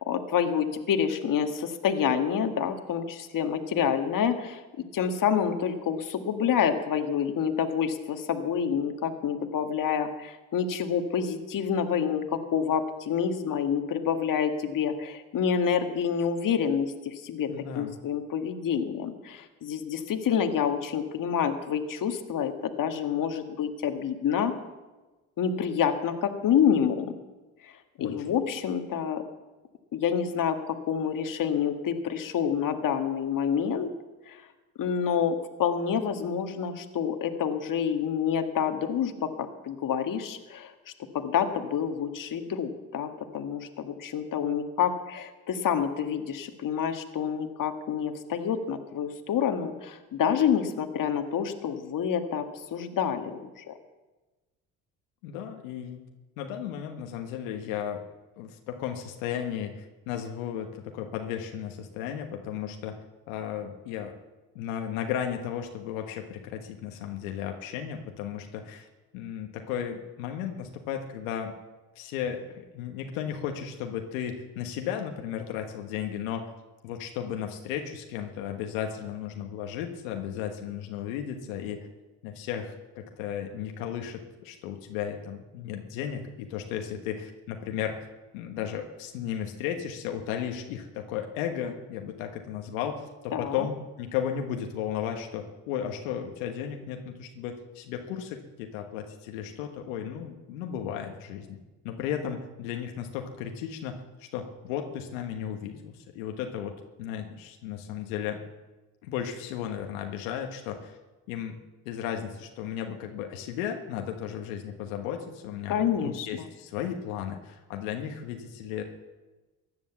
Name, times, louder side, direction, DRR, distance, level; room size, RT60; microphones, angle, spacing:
voice 1, 0.0-4.6 4.9-17.5 17.8-22.5 22.8-24.5 25.4-27.1 27.6-27.7 28.0-29.2 29.9-33.9 34.3-34.4 34.8-39.3 39.6-40.7 41.1-52.4 52.7-53.7 93.3-93.7 115.7-116.5, left 7 dB, 55° left, 6 dB, 1.8 m, -28 dB
voice 2, 17.5-18.0 28.0-28.1 55.2-56.0 56.4-58.0 58.4-63.0 63.3-64.1 64.5-68.9 69.1-71.5 71.9-76.5 76.8-81.9 82.2-88.0 88.3-101.6 101.8-108.4 109.0-111.0 111.3-111.6 111.8-118.8, left 9 dB, 90° left, 4 dB, 1.4 m, -35 dB
15.5 x 10.5 x 7.2 m, 1.2 s
supercardioid pair, 65°, 39 cm